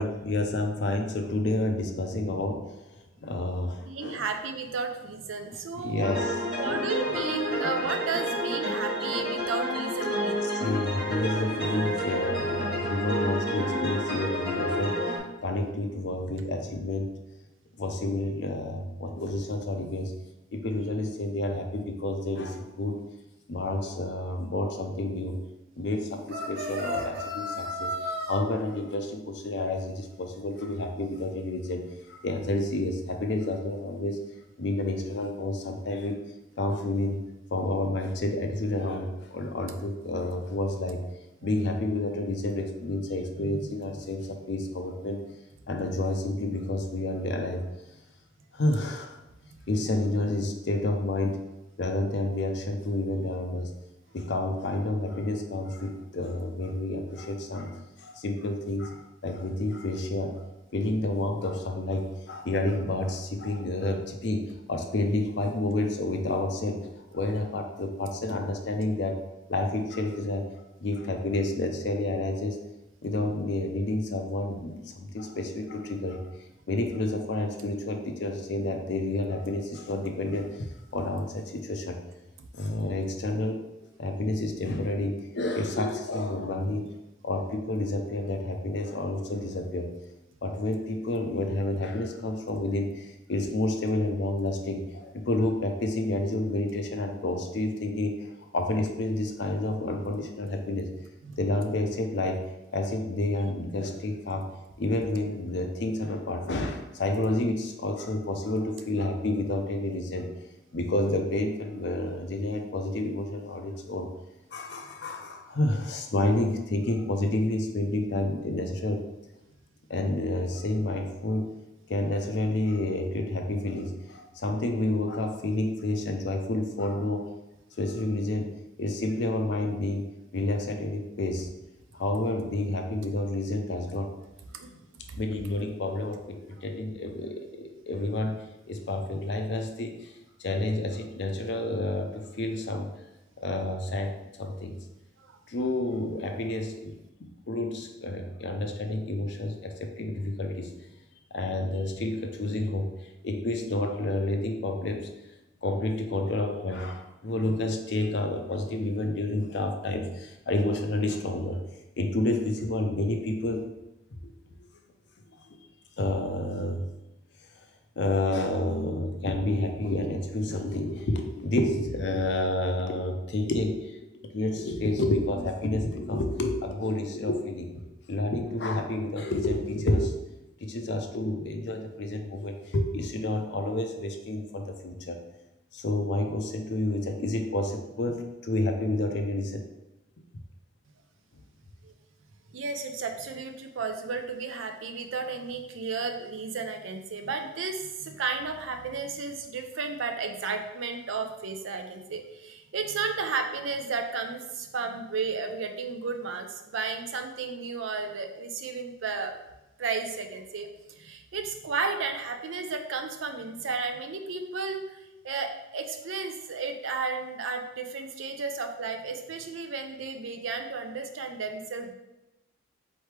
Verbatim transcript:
Yes, I'm fine. So today we're discussing about uh, Being happy without reason. So, yes. what do you mean? Uh, what does being happy without reason mean? See, happiness is a feeling of fear. Uh, everyone wants to experience fear because they connect it work with achievement, possible uh, what positions or events. People usually say they are happy because they receive good marks, uh, bought something new, made something special, or achieving success. However, an interesting question arises: it is possible to be happy without any reason? The answer is yes. Happiness does not always mean an external cause. Sometimes it comes within from our mindset, attitude, and or, or to, uh, towards life. Being happy without a reason ex- means experiencing our sense of peace, contentment, and a joy simply because we are alive. It's an inner state of mind rather than reaction to event around us. The kind kind of happiness comes with uh, when we appreciate some simple things like breathing fresh air, feeling the warmth of sunlight, hearing birds chirping, uh, chirping or spending quiet moments with ourselves. When a part, the person understanding that life itself is a gift, happiness naturally arises without ne- needing someone something specific to trigger it. Many philosophers and spiritual teachers say that the real happiness is not dependent on outside situation. Uh, external happiness is temporary. If success or money or people disappear, that happiness also disappear. But when people, when having happiness comes from within, it's more stable and long lasting. People who practicing gratitude, meditation, and positive thinking often experience this kind of unconditional happiness. They learn to accept life as if they are just calm, even when the things are not perfect. Psychology, it's also impossible to feel happy without any reason because the brain can uh, generate positive emotion on its own. Smiling, thinking positively, spending time in natural and uh, saying mindful can naturally uh, create happy feelings. Something we woke up feeling fresh and joyful for no specific reason. It's simply our mind being relaxed at any pace. However, being happy without reason does not mean ignoring problem or pretending every, everyone is perfect. Life has the challenge as it natural uh, to feel some uh, sad some things. True happiness includes uh, understanding emotions, accepting difficulties, and uh, still choosing hope. It means not uh, letting problems completely control our mind. People who can stay calm and positive even during tough times are emotionally stronger. In today's busy world, many people uh, uh, can be happy and achieve something. This uh, thinking creates stress because happiness becomes a goal instead of feeling. Learning to be happy without present teaches teaches us to enjoy the present moment instead of always wasting for the future. So my question to you is that is it possible to be happy without any reason? Yes, it's absolutely possible to be happy without any clear reason, I can say. But this kind of happiness is different, but excitement of face, I can say. It's not the happiness that comes from way- uh, getting good marks, buying something new, or receiving uh, prize, I can say. It's quiet and happiness that comes from inside, and many people uh, experience it and at different stages of life, especially when they began to understand themselves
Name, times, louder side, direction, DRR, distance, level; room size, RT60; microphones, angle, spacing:
voice 1, 0.0-2.8 3.2-4.2 5.5-6.4 10.5-15.0 15.4-17.1 17.8-20.1 20.5-23.0 23.5-25.4 25.8-31.8 32.1-34.2 34.6-36.2 36.6-37.2 37.5-41.0 41.4-45.2 45.7-47.6 48.5-49.2 49.7-51.4 51.8-53.7 54.1-64.4 64.7-66.8 67.1-69.2 69.5-70.4 70.8-72.6 73.0-76.2 76.7-82.0 82.5-83.6 84.0-86.9 87.2-89.9 90.4-100.9 101.4-102.4 102.7-104.5 104.8-110.3 110.7-114.1 114.5-119.0 119.9-121.5 121.9-127.3 127.8-128.5 128.8-130.1 130.3-131.5 131.9-134.1 135.1-138.4 138.7-140.1 140.4-142.9 143.4-144.1 144.4-144.8 145.5-147.0 147.5-150.7 151.3-152.9 153.2-155.1 155.6-161.6 162.0-163.7 165.5-165.6 166.0-166.8 168.0-174.0 174.3-177.8 178.1-180.2 180.6-185.2 185.7-189.6, left 2 dB, 60° left, 4 dB, 0.5 m, -29 dB
voice 2, 3.8-6.1 6.6-10.5 43.4-43.9 100.1-100.2 101.2-101.4 134.5-134.7 142.6-142.7 191.8-191.9 192.5-209.4 209.8-210.7 211.0-214.9 215.2-221.9, right 4 dB, 85° right, 6 dB, 0.5 m, -33 dB
sound 1, 6.0-15.2, equal, 25° right, 1.2 m, -30 dB
sound 2, 26.3-28.4, left 1 dB, 55° right, 1.1 m, -33 dB
4.3 x 3.1 x 3.3 m, 0.95 s
head